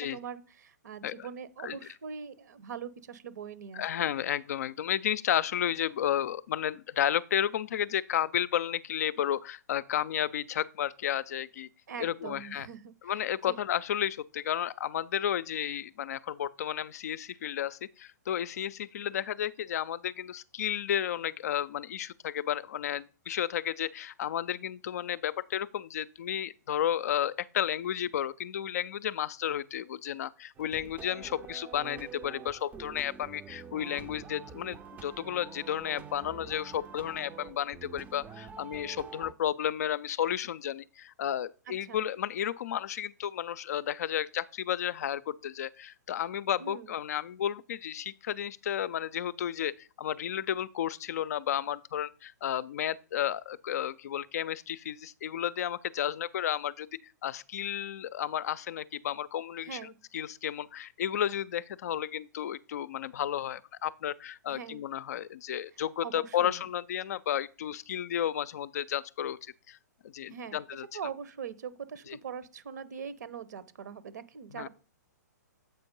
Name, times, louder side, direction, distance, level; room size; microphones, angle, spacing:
voice 1, 0.0-4.1 11.9-13.2 13.5-13.6 41.9-42.0 46.6-46.9 59.6-59.9 64.5-64.8 66.0-66.7 70.3-70.6 70.9-74.7, right 7 dB, 70° right, 1.0 m, -42 dB
voice 2, 3.7-11.7 12.0-12.7 13.0-69.8 70.0-70.9 72.1-72.2 74.5-74.7, left 10 dB, 60° left, 0.4 m, -32 dB
sound 1, 30.6-39.3, right 6 dB, 15° right, 0.5 m, -47 dB
7.8 x 4.5 x 5.3 m
hypercardioid pair, 130°, 10 cm